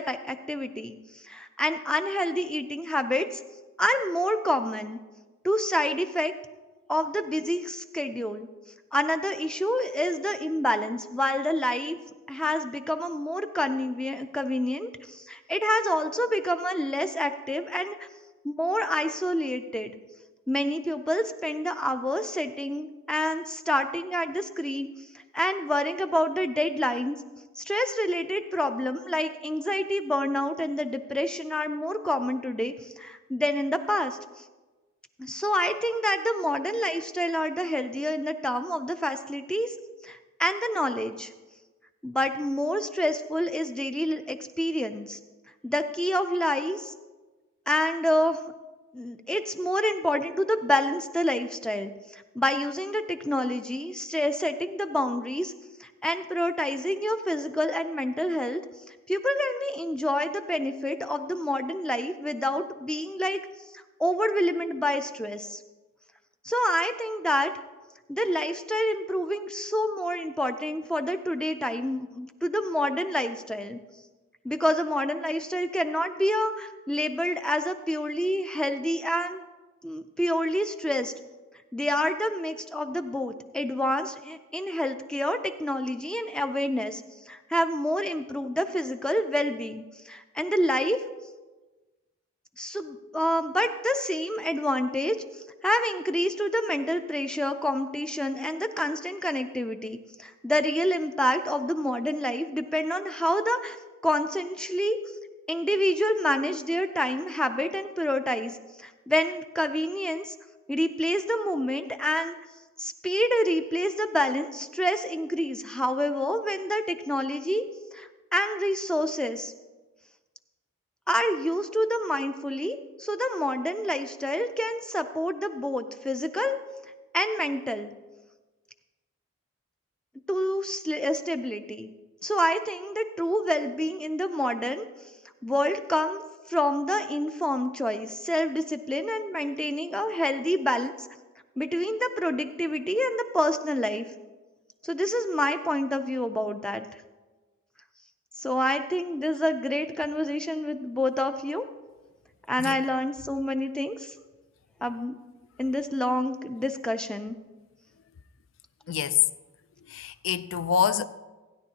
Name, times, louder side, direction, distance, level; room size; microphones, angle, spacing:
voice 1, 0.0-3.4 3.8-5.0 5.4-6.3 6.9-8.5 8.9-12.0 12.3-18.1 18.4-19.9 20.5-24.9 25.3-27.2 27.6-34.4 35.2-39.8 40.0-41.3 42.0-45.2 45.6-46.9 47.7-48.4 48.9-55.5 55.8-58.6 59.1-63.4 64.0-65.6 66.4-67.5 68.1-73.8 74.4-79.4 79.8-81.1 81.7-91.0 92.6-103.8 104.0-105.0 105.5-110.3 110.7-112.3 112.8-117.7 117.9-119.5 121.1-126.6 127.1-127.9 130.3-131.9 132.2-134.9 135.4-141.1 141.6-144.1 144.8-146.9 148.4-151.7 152.5-154.1 154.8-155.1 155.6-157.4, left 1 dB, 5° left, 0.3 m, -28 dB
voice 2, 158.9-159.2 159.9-161.1, left 7 dB, 75° left, 0.4 m, -26 dB
15.5 x 10.0 x 2.8 m
head